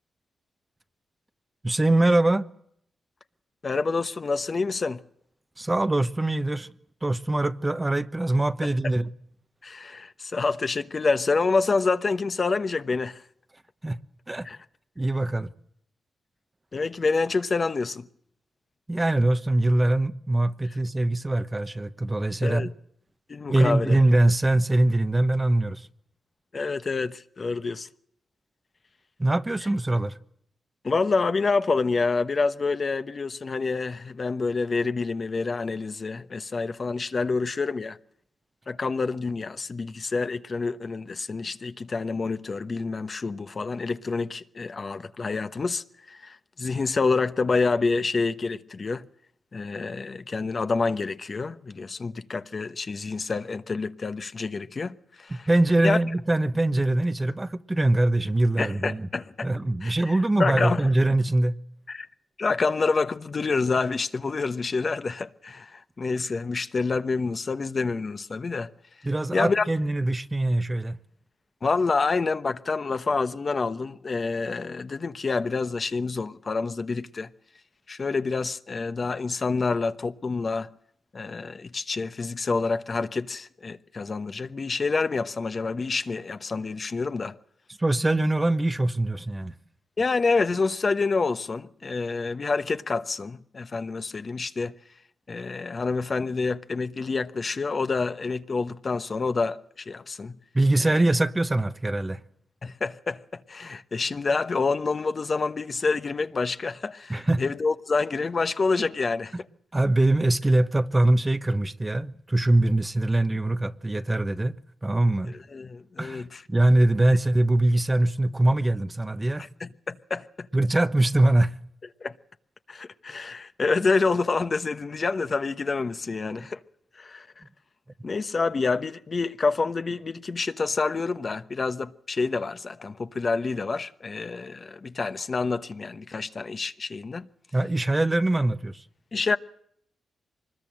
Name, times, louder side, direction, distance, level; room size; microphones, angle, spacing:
voice 1, 1.6-2.5 5.6-6.7 7.0-9.1 13.8-14.0 14.3-14.5 15.0-15.5 18.9-22.7 23.5-25.9 29.2-30.2 55.3-59.1 59.4-61.6 69.0-71.0 87.8-89.5 100.5-102.2 107.1-107.4 109.3-109.4 109.7-114.6 114.8-115.4 116.0-119.5 120.5-121.5 137.5-138.8, right 2 dB, 20° right, 1.0 m, -23 dB
voice 2, 3.6-5.0 9.6-13.2 14.4-14.6 16.7-18.1 22.4-22.7 23.3-24.0 26.5-27.9 30.8-38.0 38.7-49.1 49.5-55.5 55.8-56.0 58.6-59.5 59.8-60.9 61.9-62.1 62.4-68.7 69.3-69.6 71.6-77.3 77.9-80.7 81.1-87.4 90.0-94.7 95.3-100.4 100.8-100.9 102.6-109.3 115.2-116.4 119.4-120.5 122.0-122.2 122.7-126.6 127.0-127.4 128.0-137.3 139.1-139.4, left 4 dB, 45° left, 1.0 m, -27 dB
24.0 x 20.5 x 7.7 m
cardioid pair, 80°, 0 cm